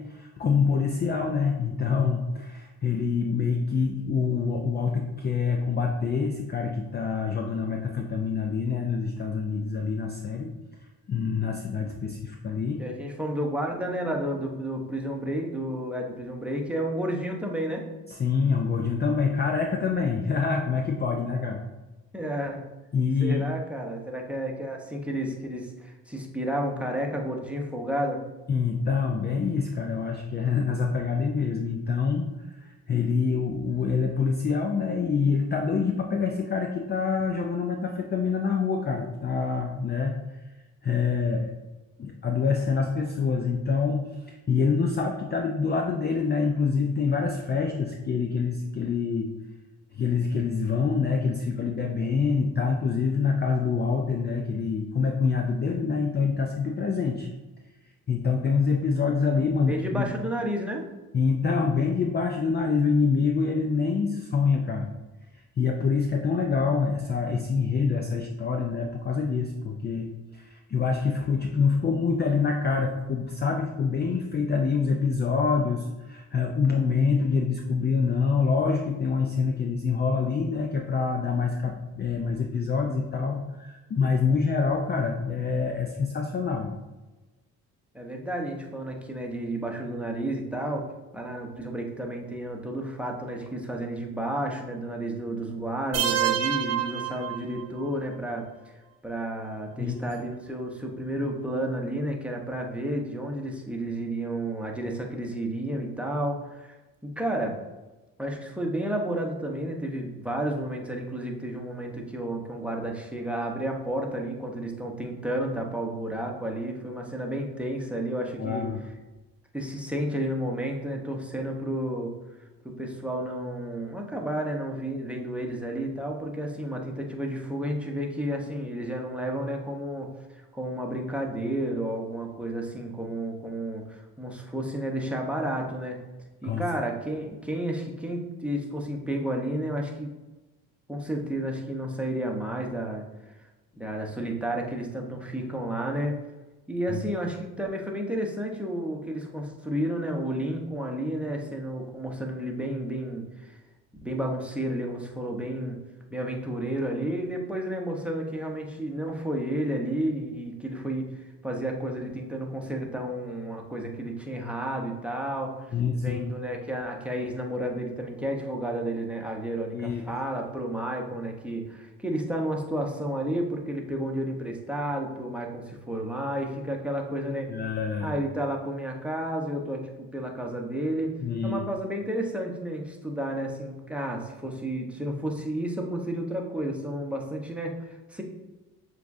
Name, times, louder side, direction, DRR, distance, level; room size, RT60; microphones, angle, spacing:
voice 1, 0.0-10.5 11.1-12.8 18.1-21.6 22.9-23.4 28.5-40.2 40.8-41.5 42.0-49.3 49.9-57.3 58.1-60.1 61.1-64.9 65.6-86.7 99.8-100.0 118.4-118.9 136.4-136.7 146.9-147.0 165.7-166.2 169.7-170.0 177.5-178.1 181.2-181.6, left 5 dB, 25° left, 2 dB, 0.4 m, -26 dB
voice 2, 12.8-17.9 22.1-22.6 23.2-28.2 59.7-60.9 87.9-90.8 91.1-98.4 98.7-106.8 107.0-107.6 108.2-118.7 119.5-122.1 122.6-136.0 136.4-140.1 140.9-143.0 143.8-146.2 146.7-153.6 154.0-155.8 156.1-177.5 178.0-179.8 180.1-181.1 181.4-188.2, right 1 dB, 5° right, 0 dB, 0.9 m, -31 dB
sound 1, 95.9-97.9, right 10 dB, 45° right, 0.5 m, -28 dB
6.9 x 2.4 x 2.6 m, 1.1 s
supercardioid pair, 65°, 38 cm